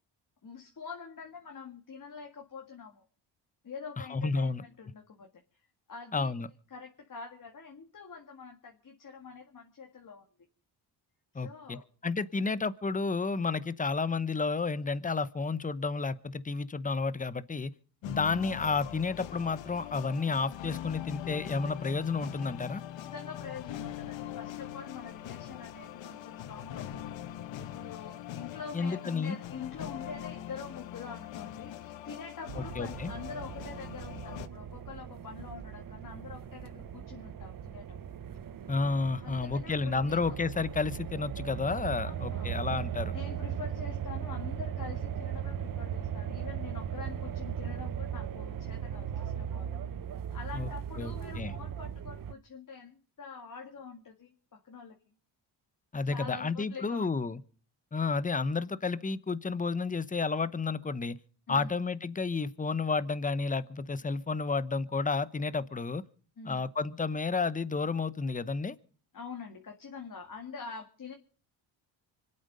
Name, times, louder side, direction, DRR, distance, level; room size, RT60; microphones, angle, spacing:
voice 1, 0.4-3.0 3.6-5.3 5.9-6.3 6.7-10.2 11.3-11.8 23.0-27.1 27.5-38.0 39.2-40.4 42.0-42.5 43.1-49.8 50.3-55.0 56.1-57.1 61.5-61.7 66.4-66.7 69.1-71.1, left 5 dB, 40° left, 2 dB, 2.1 m, -45 dB
voice 2, 4.0-4.6 6.1-6.5 11.3-17.7 18.1-22.8 28.7-29.4 32.6-33.1 38.7-43.1 50.5-50.7 51.0-51.6 55.9-57.4 57.9-61.2 61.5-66.0 66.4-68.8, left 4 dB, 15° left, 16 dB, 0.9 m, -31 dB
sound 1, 18.0-34.5, left 11 dB, 65° left, 1.0 m, -42 dB
sound 2, 32.5-52.3, right 9 dB, 45° right, 0.8 m, -38 dB
25.5 x 8.7 x 5.4 m, 0.43 s
cardioid pair, 75°, 49 cm